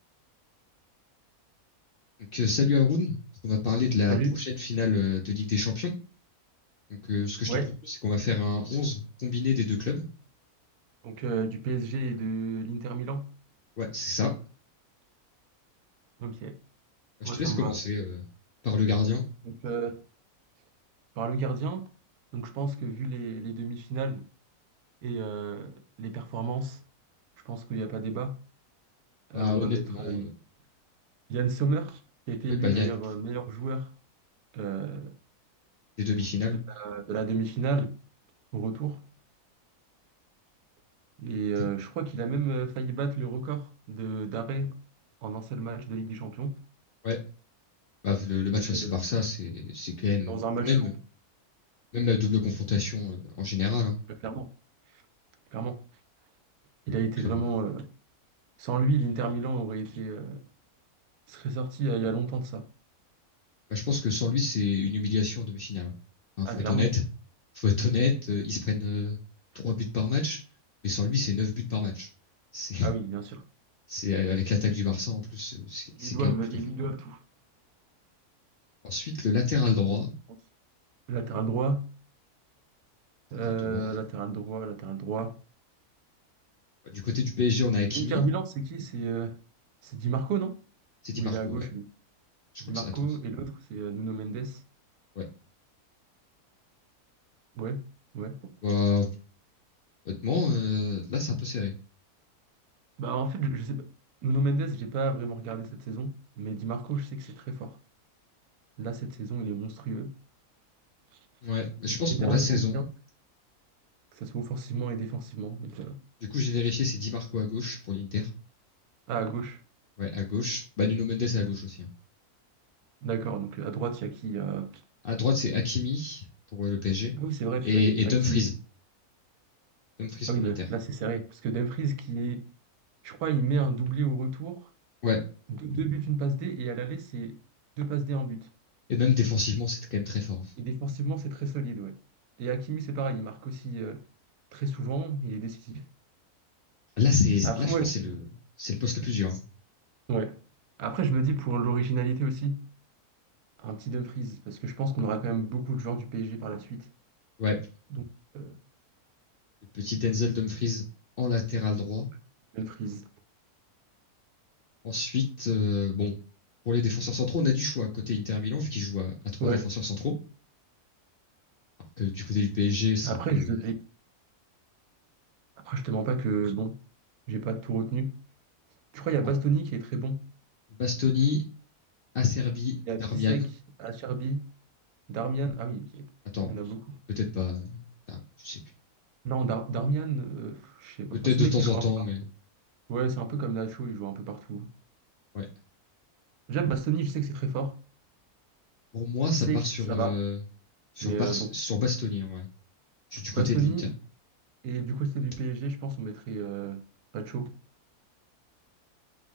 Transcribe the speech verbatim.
Donc, euh, salut Haroun, on va parler de la Salut. prochaine finale euh, de Ligue des Champions. Donc, euh, ce que je te Ouais. propose, c'est qu'on va faire un onze combiné des deux clubs. Donc euh, du P S G et de l'Inter Milan. Ouais, c'est ça. Ok. Je Ouais, te ça laisse me va. commencer euh, par le gardien. Donc euh, par le gardien. Donc je pense que vu les, les demi-finales et euh, les performances, je pense qu'il n'y a pas débat. Euh, on Ah, va mettre honnêtement, euh, euh, Yann Sommer, qui a été ouais, élu bah, il y a meilleur, euh, meilleur joueur euh, des de demi-finales. la, de la demi-finale au retour. Et euh, je crois qu'il a même euh, failli battre le record de d'arrêt en un seul match de Ligue des Champions. Ouais, bah, le, le match face à Euh, Barça, c'est c'est quand même, Dans un match même, chaud, même la double confrontation euh, en général, hein. euh, clairement. Clairement. Il a été Donc, euh, vraiment. euh, Sans lui, l'Inter Milan aurait été, euh, serait sorti euh, il y a longtemps de ça. bah, je pense que sans lui, c'est une humiliation en demi-finale, hein. Enfin, Ah, faut être clairement. honnête. Faut être honnête, euh, ils se prennent euh, trois buts par match, mais sans lui, c'est neuf buts par match. C'est Ah oui, bien sûr. C'est euh, avec l'attaque du Barça en plus, euh, c'est Ils lui c'est quand même doivent, ils lui bluffant. doivent tout. Ensuite, le latéral droit. Latéral droit, Latéral droit. euh, latéral droit, latéral droit. Bah, du côté du P S G, on a L'Inter Hakimi. Milan, c'est qui? C'est euh, c'est Di Marco, non? C'est Di Ou il est à Marco, gauche, ouais. lui? Je Di crois que c'est à Marco, gauche. et l'autre, c'est euh, Nuno Mendes. Ouais. Ouais, ouais. Bah, honnêtement, euh, là, c'est un peu serré. Bah, en fait, je, je sais pas. Nuno Mendes, j'ai pas vraiment regardé cette saison, mais Di Marco, je sais que c'est très fort. Là, cette saison, il est monstrueux. Ouais, je pense Et pour la tellement saison. bien, que ça soit offensivement et défensivement. Donc, euh, Du coup, j'ai vérifié, c'est Di Marco à gauche pour l'Inter. ah, à gauche. Ouais, à gauche. Bah, Nuno Mendes à gauche aussi, hein. D'accord, donc à droite, il y a qui? euh, À droite, c'est Hakimi pour euh, le P S Ah G. oui, c'est vrai, purée. Et, et Hakimi. Dumfries. Dumfries Ah oui, pour là, l'Inter. là, c'est serré. Parce que Dumfries, qui est. Je crois, il met un doublé au retour. Ouais. Deux, deux buts, une passe D. Et à l'aller, c'est deux passes D en but. Et même défensivement, c'était quand même très fort. Et défensivement, c'est très solide, ouais. Et Hakimi, c'est pareil. Il marque aussi euh, très souvent. Il est décisif. Là, c'est, là, Après, je pense que ouais. c'est le, c'est le poste le plus dur, hein. Ouais. Après, je me dis pour l'originalité aussi, un petit Dumfries. Parce que je pense qu'on aura quand même beaucoup de joueurs du P S G par la suite. Ouais. Donc, euh, Le petit Denzel Dumfries en latéral droit. Dumfries. Ensuite, euh, bon, pour les défenseurs centraux, on a du choix côté Inter Milan, vu qu'ils jouent à, à trois Ouais. défenseurs centraux. Alors que du côté du P S G, c'est un Après, je, peu. et- après, je te mens pas que, bon, j'ai pas tout retenu. Je crois qu'il y a Alors, Bastoni qui est très bon. Bastoni, Acerbi, Il y a Darmian. Bissek, Acerbi, Darmian. Ah oui, ok. Il y en Attends, a beaucoup. peut-être pas. Ah, je sais plus. Non, Dar- Darmian, euh, je sais pas trop. Peut-être Ce de mec, il temps en joue un peu temps, mais partout. Ouais, c'est un peu comme Nacho, il joue un peu partout. ouais. Déjà, Bastoni, je sais que c'est très fort. Pour moi, ça part Bissek, sur, ça va. euh, sur, Mais Bar- euh, bon, sur Bastoni, ouais. Du, du côté de l'Inter. Bastoni. Et du côté du P S G, je pense on mettrait euh, Pacho.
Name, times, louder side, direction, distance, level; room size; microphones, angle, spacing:
voice 1, 2.3-3.2 3.4-5.9 6.9-10.1 13.8-14.3 17.2-18.3 18.6-19.2 29.3-30.3 32.5-32.9 36.0-36.6 47.0-47.2 48.0-50.9 51.9-54.0 57.2-57.4 63.7-66.0 66.4-67.0 67.5-69.2 69.5-70.4 70.8-72.1 72.5-72.9 73.9-76.3 78.8-80.1 83.4-83.9 86.8-88.2 91.0-91.7 92.7-92.9 95.2-95.3 98.6-99.1 100.1-101.7 111.4-112.8 116.3-118.3 120.0-121.9 125.0-126.2 126.5-127.1 127.6-128.5 130.0-130.6 135.0-135.2 138.9-140.5 147.0-148.2 148.6-149.4 157.4-157.6 159.7-160.9 161.2-162.1 164.8-166.2 166.7-169.1 169.4-170.1 172.0-173.5 179.2-179.3 180.8-181.4 182.1-183.5 186.3-186.5 187.1-188.6 191.2-192.2 195.3-195.4 198.9-200.4 200.9-202.5 203.1-203.9, left 5 dB, 60° left, 0.6 m, -28 dB
voice 2, 11.0-13.3 16.2-16.6 17.2-17.8 19.4-20.0 21.2-21.9 22.3-24.3 25.0-26.8 27.5-28.4 29.3-30.3 31.3-32.0 32.3-33.9 34.5-35.2 36.5-38.0 38.5-39.0 41.2-44.8 45.2-46.6 48.5-48.9 50.3-50.8 54.2-54.5 55.5-55.8 56.9-57.9 58.6-60.4 61.3-62.7 66.4-66.9 72.8-73.4 76.0-77.2 81.1-81.9 83.3-85.4 87.9-89.4 89.8-90.6 91.2-91.8 92.6-94.6 97.6-97.9 98.1-98.5 103.0-103.9 104.2-107.8 108.8-110.2 111.9-112.0 112.3-112.9 114.2-116.0 119.1-119.6 123.0-124.8 127.2-128.4 130.3-132.5 133.0-134.7 135.5-137.4 137.8-138.5 140.6-142.0 142.4-144.0 144.5-145.9 147.4-147.8 150.1-150.4 150.8-152.7 153.6-156.9 157.9-158.0 158.3-158.6 162.5-163.0 169.4-169.6 173.0-173.7 175.6-176.8 177.3-178.2 178.9-180.3 182.9-183.5 183.8-184.5 185.1-186.1 186.4-187.0 189.2-191.8 192.9-194.7 196.5-197.8 199.3-200.2 201.0-201.5 203.3-203.9 204.6-206.8 207.1-207.5, right 4 dB, 80° right, 1.1 m, -31 dB
3.7 x 3.0 x 3.6 m
omnidirectional pair, 1.6 m